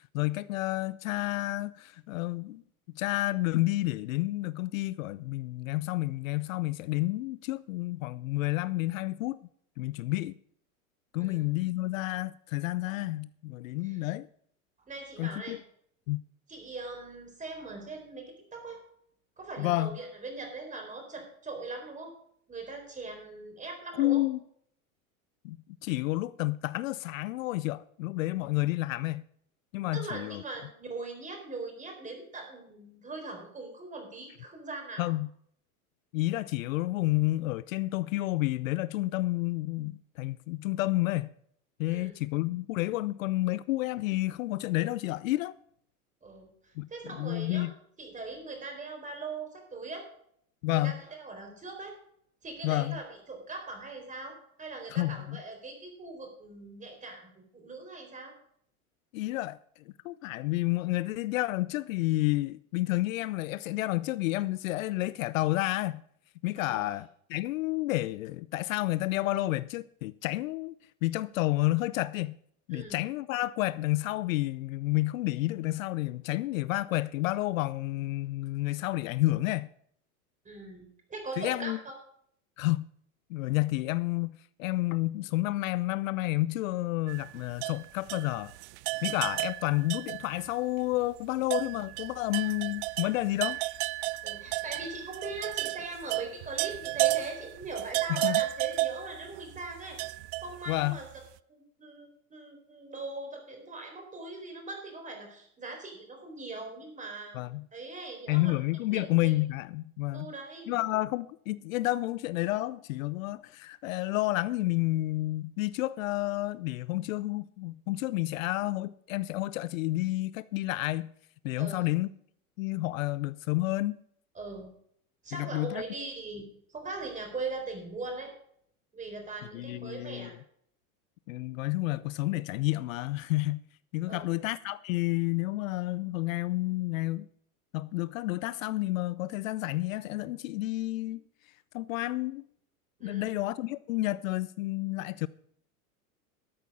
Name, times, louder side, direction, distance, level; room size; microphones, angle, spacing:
voice 1, 0.1-2.6 2.9-9.5 9.8-10.3 11.1-14.3 15.2-15.6 16.1-16.2 19.6-19.9 23.9-24.4 25.4-25.6 25.8-29.2 29.7-30.4 35.0-35.3 36.1-41.3 41.8-45.5 46.8-47.7 50.6-51.0 52.6-53.0 54.9-55.4 59.1-66.0 66.4-70.7 71.0-72.4 72.7-79.7 81.4-81.8 82.6-82.9 83.3-84.3 84.6-88.5 89.0-93.6 98.1-98.4 100.7-101.0 107.3-107.7 108.3-110.3 110.7-121.1 121.4-122.1 122.6-124.0 125.3-125.8 129.5-130.3 131.3-133.6 133.9-137.3 137.7-141.2 141.7-142.4 143.0-145.3, left 18 dB, 65° left, 0.6 m, -30 dB
voice 2, 14.8-15.6 16.5-18.8 19.4-22.1 22.5-24.2 29.9-35.2 41.9-42.1 46.2-47.7 48.0-50.1 50.7-52.0 52.4-58.3 66.6-67.0 72.7-73.0 80.4-82.0 94.2-100.0 100.4-101.1 101.5-107.4 107.7-108.6 108.9-109.3 110.1-110.8 121.6-121.9 124.3-124.7 125.2-128.3 128.9-130.3 134.1-134.3 143.0-143.4, right 3 dB, 15° right, 4.1 m, -41 dB
sound 1, 87.1-90.5 90.8-90.9 91.4-101.1, right 19 dB, 55° right, 0.5 m, -33 dB
13.0 x 8.2 x 5.4 m
hypercardioid pair, 115°, 43 cm